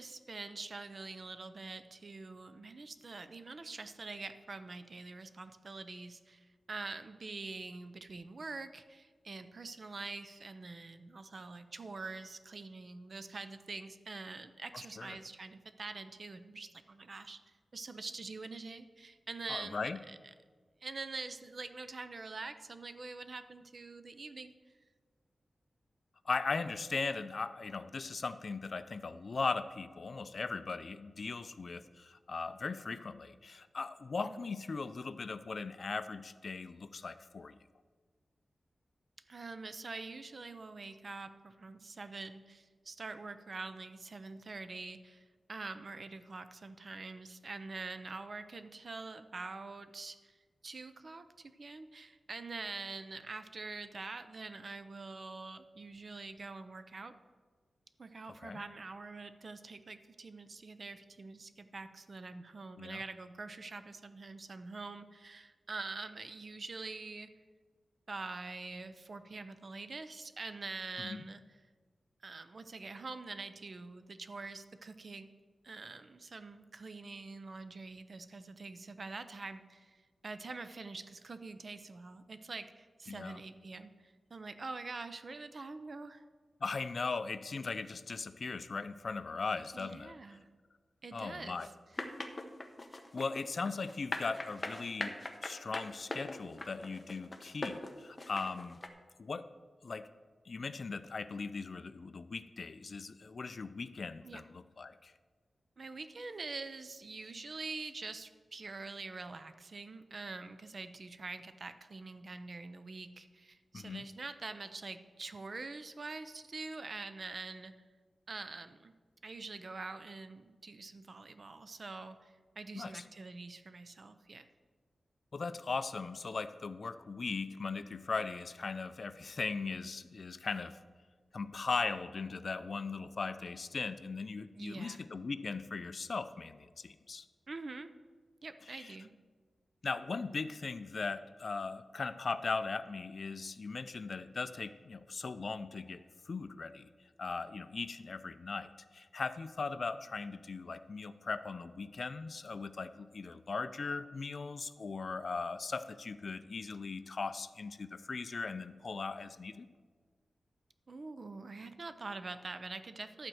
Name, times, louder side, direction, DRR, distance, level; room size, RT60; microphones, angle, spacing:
voice 1, 0.0-17.4 17.7-20.2 20.8-24.5 34.2-34.6 39.3-50.4 50.6-57.1 58.0-67.3 68.1-71.4 72.2-75.3 75.6-86.2 89.7-90.4 91.0-91.7 104.2-104.4 105.8-117.7 118.3-118.9 119.2-124.5 134.6-135.0 137.5-137.9 138.4-139.1 160.9-163.3, right 3 dB, 45° right, 10 dB, 0.5 m, -45 dB
voice 2, 19.5-20.0 26.3-37.6 58.4-58.6 62.8-63.0 71.0-71.3 83.1-83.4 86.6-90.1 91.1-91.7 93.1-95.2 95.4-98.8 99.2-99.5 99.8-100.1 100.5-105.1 113.7-114.1 122.7-123.0 125.3-130.8 131.3-137.3 138.7-138.9 139.8-146.9 147.2-159.7, left 4 dB, 50° left, 12 dB, 0.4 m, -39 dB
sound 1, 91.9-98.9, left 2 dB, 25° left, 0.8 m, -41 dB
12.0 x 4.4 x 7.8 m, 1.5 s
wide cardioid pair, 145°, 0 cm